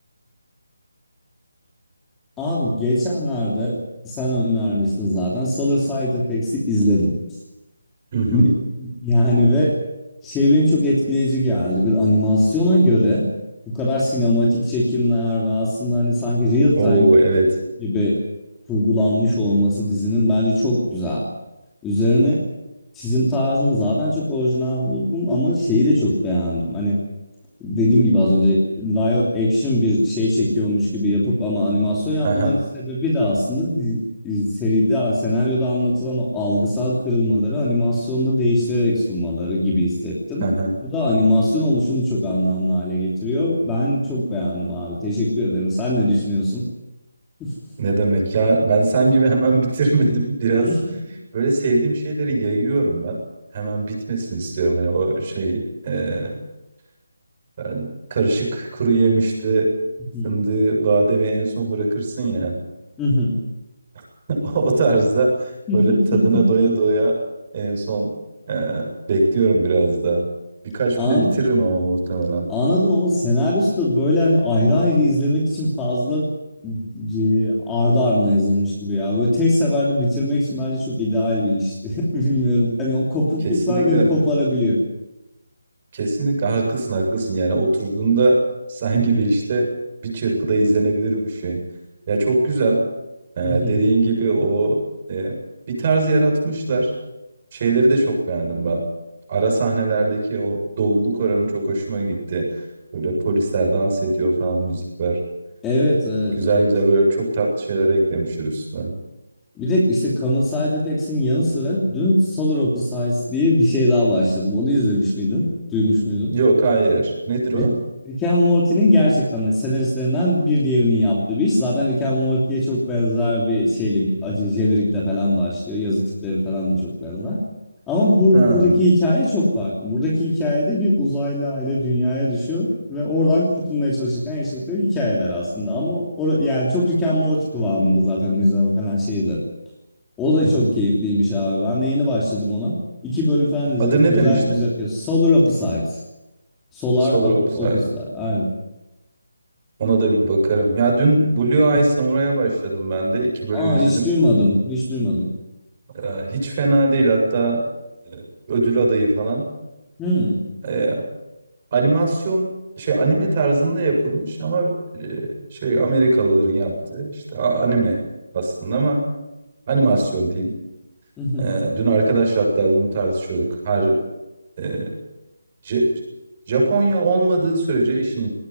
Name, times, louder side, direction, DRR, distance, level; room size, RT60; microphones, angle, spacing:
voice 1, 2.4-3.8 4.0-7.1 8.3-8.4 8.7-9.8 10.2-13.3 13.7-17.1 17.8-18.2 18.7-21.2 21.8-22.4 22.9-27.0 27.6-40.5 40.8-46.6 47.4-47.5 50.6-50.7 60.1-60.3 63.0-63.4 65.7-66.5 71.0-71.4 72.5-76.3 76.6-84.8 88.9-89.2 93.4-93.7 105.6-106.7 109.6-116.4 118.1-127.4 127.9-139.4 140.2-142.7 143.0-146.0 146.7-148.5 153.5-155.3 160.0-160.4 171.2-171.5, left 1 dB, 10° left, -5 dB, 3.0 m, -20 dB
voice 2, 8.1-8.6 16.8-17.5 32.2-32.6 40.4-40.7 47.8-50.7 51.3-53.2 53.5-56.4 57.6-59.7 60.2-62.6 64.3-67.2 67.5-68.1 68.5-70.3 70.6-72.5 83.4-84.1 85.9-88.4 88.7-89.7 90.0-91.6 92.1-92.8 93.4-95.4 95.7-96.9 97.5-98.9 99.3-102.5 102.9-105.2 106.3-109.0 116.3-117.7 128.3-128.8 140.4-140.7 143.8-144.6 147.0-147.9 149.8-154.1 155.9-157.6 158.1-159.5 160.6-161.0 161.7-168.0 168.3-169.1 169.7-170.5 171.4-174.0 174.6-174.9 175.6-175.9 176.5-178.3, right 2 dB, 30° right, 1 dB, 7.6 m, -20 dB
20.0 x 17.0 x 9.4 m, 0.98 s
figure-of-eight pair, 170°, 0 cm